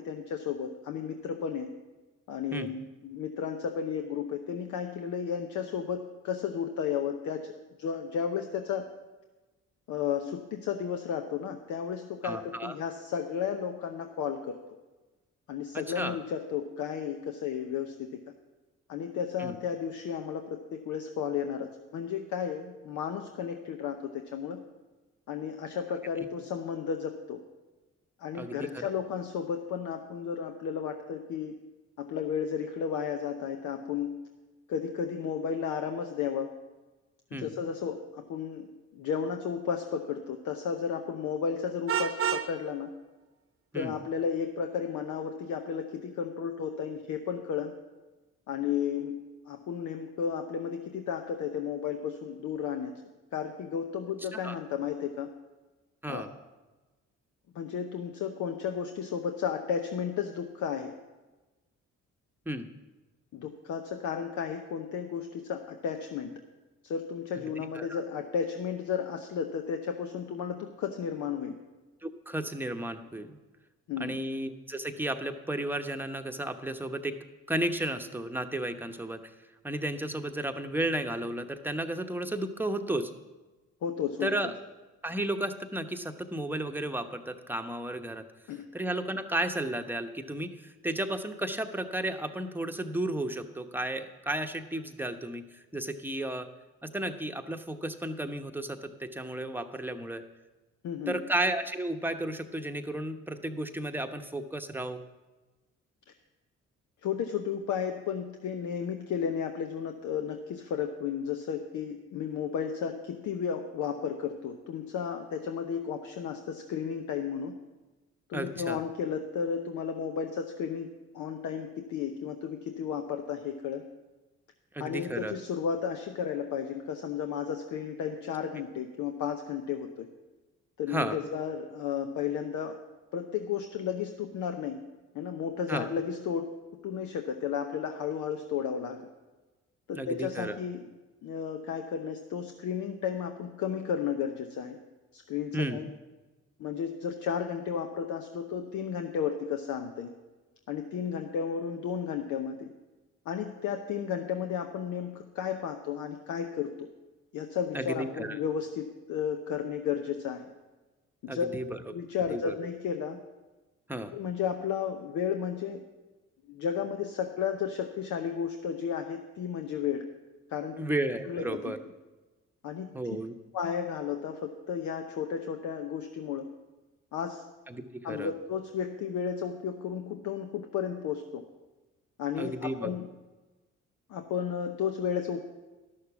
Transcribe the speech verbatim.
त्यांच्यासोबत आम्ही मित्र पण आहे आणि मित्रांचा पण एक ग्रुप आहे. त्यांनी काय केलेलं यांच्यासोबत कसं जुडता यावं, त्या ज्यावेळेस त्याचा सुट्टीचा दिवस राहतो ना त्यावेळेस तो काय करतो ह्या सगळ्या लोकांना कॉल करतो आणि सगळ्यांना विचारतो काय कसं आहे, व्यवस्थित आहे का. आणि त्याचा त्या दिवशी आम्हाला प्रत्येक वेळेस कॉल येणारच. म्हणजे काय माणूस कनेक्टेड राहतो त्याच्यामुळं आणि अशा प्रकारे तो संबंध जपतो. आणि घरच्या लोकांसोबत पण आपण जर आपल्याला वाटतं की आपला वेळ जर इकडे वाया जात आहे तर आपण कधी कधी मोबाईलला आरामच द्यावा. जसं जसं आपण जेवणाचा उपास पकडतो तसा जर आपण मोबाईलचा जर उपास पकडला ना तर आपल्याला एक प्रकारे मनावरती आपल्याला किती कंट्रोल ठेवता येईल हे पण कळेल आणि आपण नेमकं आपल्यामध्ये किती ताकद आहे त्या मोबाईल पासून दूर राहण्याची. कारण की गौतम बुद्ध काय म्हणता माहितीये का, म्हणजे तुमचं कोणत्या गोष्टी सोबतचं अटॅचमेंटच दुःख आहे. दुःखाचं कारण काय आहे, कोणत्याही गोष्टीचं अटॅचमेंट. जर तुमच्या जीवनामध्ये जर अटॅचमेंट जर असलं तर त्याच्यापासून तुम्हाला दुःखच निर्माण होईल. दुःखच निर्माण होईल. आणि जसं की आपल्या परिवारजनांना कसं आपल्यासोबत एक कनेक्शन असतो नातेवाईकांसोबत आणि त्यांच्यासोबत जर आपण वेळ नाही घालवला तर त्यांना कसं थोडंसं दुःख होतोच. होतोच तर अ, होतोच. काही लोक असतात ना की सतत मोबाईल वगैरे वापरतात कामावर घरात. तर ह्या लोकांना काय सल्ला द्याल की तुम्ही त्याच्यापासून कशा प्रकारे आपण थोडंसं दूर होऊ शकतो, काय काय असे टिप्स द्याल तुम्ही. जसं की अ, असतं ना की आपला फोकस पण कमी होतो सतत त्याच्यामुळे वापरल्यामुळे. हम्म, तर हम्म. काय असे उपाय करू शकतो जेणेकरून प्रत्येक गोष्टीमध्ये आपण फोकस राहू. छोटे छोटे उपाय आहेत पण ते नियमित केल्याने आपल्या जीवनात अ, नक्कीच फरक होईल. जसं की मी मोबाईलचा किती व्या वापर करतो, तुमचा त्याच्यामध्ये एक ऑप्शन असतं स्क्रीनिंग टाईम म्हणून. तुम्ही ते अच्छा. ऑन केलं तर तुम्हाला मोबाईलचा स्क्रीनिंग ऑन टाईम किती आहे किंवा तुम्ही किती वापरता हे कळेल. अगदी आणि त्याची खरं. सुरुवात अशी करायला पाहिजे का समजा माझा स्क्रीन टाईम चार घंटे किंवा पाच घंटे होतोय. तर मी हां, त्याचा अ, पहिल्यांदा प्रत्येक गोष्ट लगेच तुटणार नाही, आहे ना. मोठं हां. झाड लगेच तोड तुटू नाही शकत. त्याला आपल्याला हळू-हळूच तोडावं लागेल. तर अगदी खरं. त्याच्यासाठी अ, काय करणं तो स्क्रीनिंग टाईम आपण कमी करणं गरजेचं आहे. स्क्रीनचा हं. टाईम म्हणजे जर चार घंटे वापरत असलो तर तीन घंट्यावरती कसं आणता येईल आणि तीन घंट्यावरून दोन घंट्यामध्ये आणि त्या तीन घंट्यामध्ये आपण नेमकं काय पाहतो आणि काय करतो, याचा विचार अगदी आपण खरं. व्यवस्थित अ, करणे गरजेचं आहे. जर अगदी बरोबर, विचार अगदी जर बरोबर. नाही केला, हां. तर म्हणजे आपला वेळ म्हणजे जगामध्ये सगळ्यात जर शक्तिशाली गोष्ट जी आहे ती म्हणजे वेळ. कारण की वेळ आहे. ती मिळत बरोबर. नाही आणि हो. ती वाया घालवता फक्त ह्या छोट्या-छोट्या गोष्टीमुळं. आज अगदी समजा खरं. तोच व्यक्ती वेळेचा उपयोग करून कुठून कुठपर्यंत पोहोचतो आणि अगदी आपण बरोबर. आपण अ, तोच वेळेचा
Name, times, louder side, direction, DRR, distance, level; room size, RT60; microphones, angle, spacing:
voice 1, 0.0-1.7 2.3-7.5 7.8-8.9 9.9-14.6 15.5-18.2 18.9-24.6 25.3-27.4 28.2-31.5 32.0-34.1 34.7-36.5 37.3-38.7 38.9-42.9 43.7-47.7 48.5-49.1 49.5-53.0 53.3-55.3 56.1-56.3 57.5-60.9 63.3-66.3 66.8-71.6 73.9-74.2 83.8-84.5 88.5-88.6 100.8-101.1 107.0-117.5 118.3-123.8 124.8-130.1 130.8-132.8 133.1-134.8 135.1-136.5 136.8-139.1 139.9-140.9 141.2-144.8 145.1-145.9 146.6-150.1 150.7-152.7 153.3-156.9 157.3-160.4 161.2-161.5 161.9-163.2 164.1-165.8 166.5-170.1 170.5-170.8 171.3-171.7 172.6-173.0 173.5-176.5 177.1-177.4 178.0-181.4 182.2-183.1 184.1-185.4, left 7 dB, 70° left, 6 dB, 0.8 m, -33 dB
voice 2, 12.2-12.7 15.7-16.2 19.4-19.6 28.3-28.9 37.3-37.5 43.7-43.9 54.3-54.6 56.0-56.3 62.5-62.7 67.6-68.0 72.0-73.4 74.0-77.2 77.5-79.2 79.6-83.1 84.2-84.5 85.0-88.3 88.7-96.5 96.8-100.2 101.1-105.0 118.3-118.8 124.7-125.3 130.9-131.2 135.7-135.9 139.9-140.6 145.5-145.8 157.7-158.4 161.3-161.8 162.3-162.5 163.9-164.1 170.8-171.8 172.9-173.3 177.7-178.3 182.4-182.9, right 1 dB, 5° right, 6 dB, 1.0 m, -33 dB
Vehicle horn car horn honking, 41.9-42.5, right 8 dB, 45° right, 0.9 m, -28 dB
11.5 x 6.6 x 7.1 m, 1.2 s
supercardioid pair, 60°, 31 cm